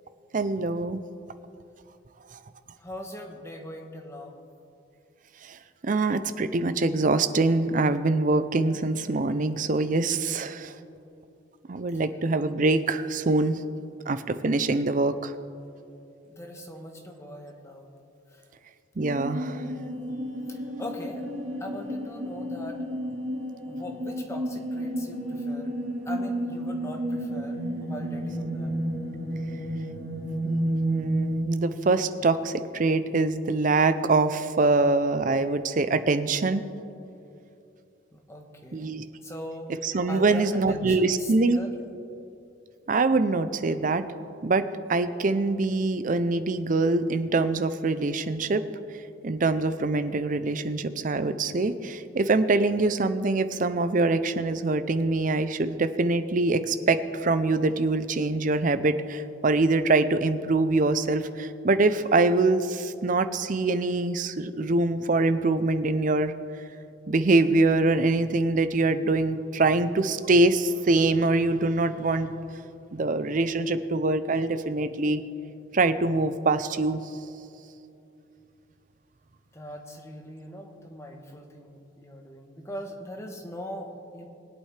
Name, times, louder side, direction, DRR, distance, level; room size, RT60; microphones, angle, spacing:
voice 1, 0.3-1.0 5.4-10.7 11.7-13.6 14.1-15.3 19.0-19.6 30.4-36.6 38.7-39.0 39.8-41.6 42.9-44.0 44.4-48.6 49.2-66.3 67.1-72.3 72.9-75.2 75.7-77.0, right 3 dB, 40° right, 11 dB, 0.5 m, -24 dB
voice 2, 2.8-4.3 16.3-17.9 18.3-18.4 20.5-21.2 21.6-22.8 23.1-23.2 23.7-25.7 26.0-28.9 38.1-38.9 39.2-39.7 40.1-41.7 79.5-84.3, left 1 dB, 15° left, 2 dB, 1.1 m, -40 dB
sound 1, 19.0-31.4, equal, 85° right, 2.6 m, -32 dB
21.5 x 8.4 x 3.3 m, 2.7 s
head